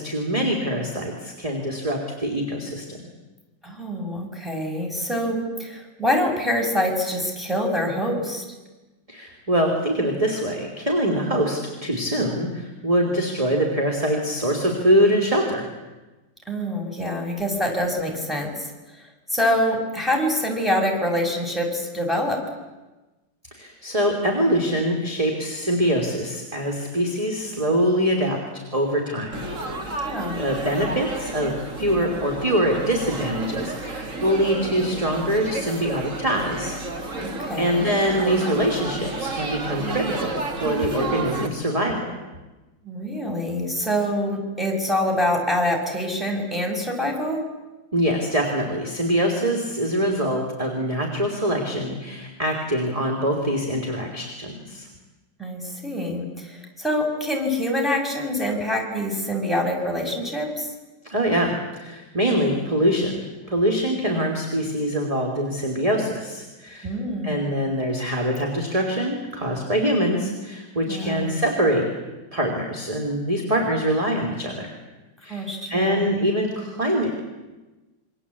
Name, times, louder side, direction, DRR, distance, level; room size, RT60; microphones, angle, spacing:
voice 1, 0.0-3.0 9.1-15.7 23.5-28.4 28.7-29.4 30.4-36.8 37.6-42.1 47.9-54.9 61.0-66.9 67.2-71.9 72.3-74.7 75.2-77.2, equal, 15° right, 1 dB, 3.1 m, -24 dB
voice 2, 3.6-8.4 16.5-18.7 19.3-22.4 30.0-30.4 37.2-37.9 42.8-47.4 55.4-60.7 66.8-67.4 70.9-71.4 75.3-76.1, left 1 dB, ahead, 0 dB, 5.9 m, -25 dB
Laughter / Chatter / Crowd, 29.3-41.5, right 2 dB, 35° right, 2.4 m, -31 dB
28.0 x 23.5 x 8.5 m, 1.1 s
omnidirectional pair, 2.4 m